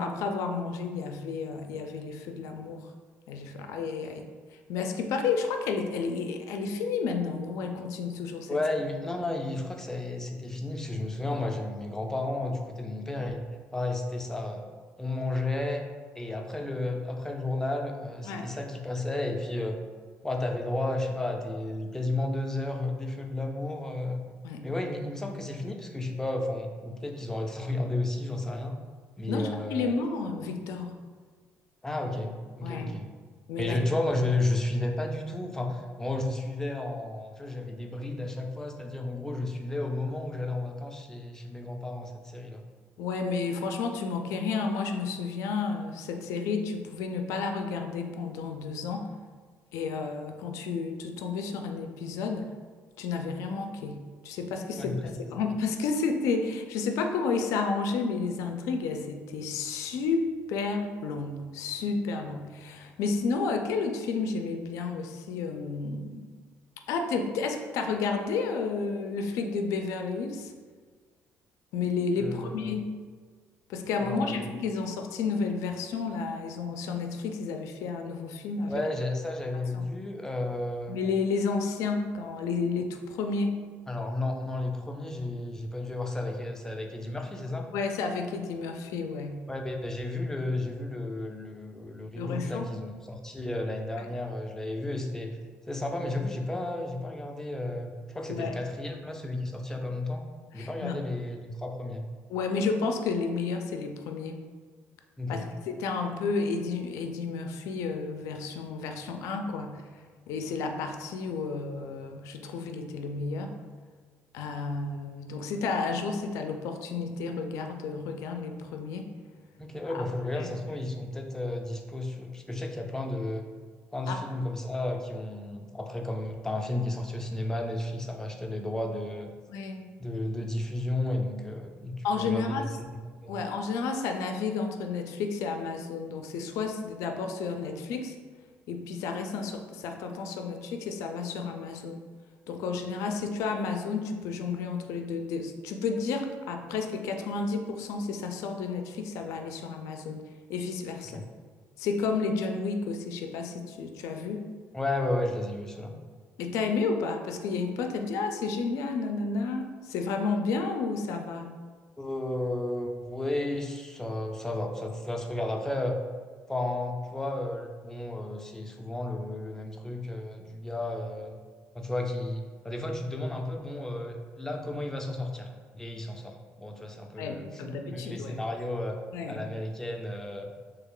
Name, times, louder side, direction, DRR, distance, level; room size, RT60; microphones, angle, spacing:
voice 1, 0.0-2.9 3.3-4.3 4.7-8.6 18.2-18.5 24.4-24.7 29.3-31.0 32.6-32.9 33.5-33.8 43.0-49.1 49.7-52.5 53.0-66.3 66.9-70.5 71.7-72.9 73.7-78.8 79.7-79.8 80.9-83.6 87.7-89.4 92.2-92.7 98.3-98.5 100.6-101.0 102.3-104.4 105.3-109.9 110.3-113.5 114.3-119.1 119.9-120.0 120.4-120.5 124.1-124.2 129.5-129.9 132.0-132.7 133.3-138.1 138.7-142.0 142.5-150.2 150.5-151.2 151.8-154.4 156.4-161.6 177.2-178.4 179.1-179.5, left 4 dB, 85° left, 5 dB, 0.3 m, -31 dB
voice 2, 8.5-13.4 13.7-14.7 15.0-15.8 16.2-19.8 20.2-24.2 24.6-28.8 29.2-29.9 31.8-33.1 33.6-42.6 54.8-55.2 72.2-72.6 74.0-74.5 78.7-81.0 83.9-87.7 89.5-95.4 95.7-100.2 100.5-102.0 105.2-105.5 119.6-123.5 123.9-129.3 130.0-132.7 133.1-133.3 151.1-151.3 154.7-156.0 162.0-166.0 166.5-171.4 171.7-179.0 179.3-180.5, left 2 dB, 10° left, 2 dB, 0.3 m, -33 dB
3.2 x 2.3 x 3.6 m, 1.5 s
cardioid pair, 125°, 5 cm